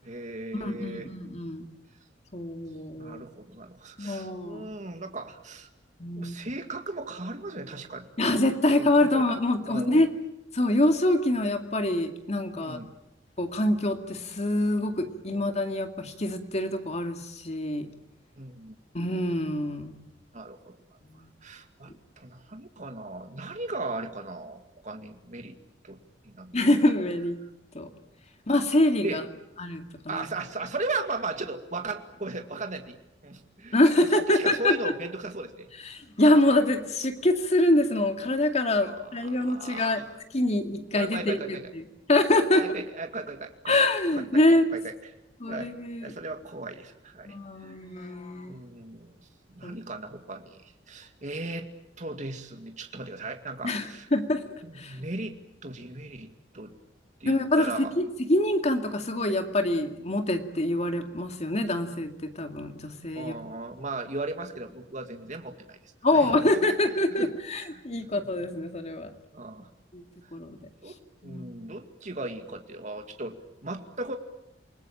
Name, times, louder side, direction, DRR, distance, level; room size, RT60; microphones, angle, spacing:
voice 1, 0.0-1.1 3.0-5.7 6.2-8.1 8.8-10.0 12.6-12.9 15.3-15.4 18.4-18.8 20.3-20.7 21.4-21.9 22.2-25.6 25.8-26.0 26.2-26.6 27.4-27.5 29.0-29.2 30.1-32.9 33.2-33.8 34.3-35.7 38.9-40.1 40.9-41.6 42.5-43.9 44.1-44.4 44.7-44.9 45.5-45.7 46.0-48.1 48.5-49.2 49.5-51.7 52.0-54.1 54.6-55.3 55.6-56.3 56.5-56.8 57.2-57.9 63.1-65.8 66.1-66.4 67.1-67.3 67.7-68.2 69.3-69.7 70.6-71.0 71.2-73.4 73.6-74.2, right 2 dB, 45° right, 5 dB, 2.2 m, -37 dB
voice 2, 0.5-1.7 2.3-3.2 4.0-4.6 6.0-6.4 8.2-10.1 10.5-12.8 13.4-17.9 18.9-20.0 21.0-21.3 26.5-27.4 27.7-27.9 28.5-29.2 29.6-30.3 33.7-34.7 35.8-40.0 40.3-42.7 43.7-44.6 45.4-46.1 47.3-48.6 49.6-49.8 53.6-54.4 54.8-55.0 57.3-63.3 66.0-69.1 69.9-70.0 70.3-70.6 71.2-71.5, left 1 dB, 40° left, 6 dB, 2.4 m, -25 dB
28.5 x 20.0 x 8.9 m, 0.87 s
head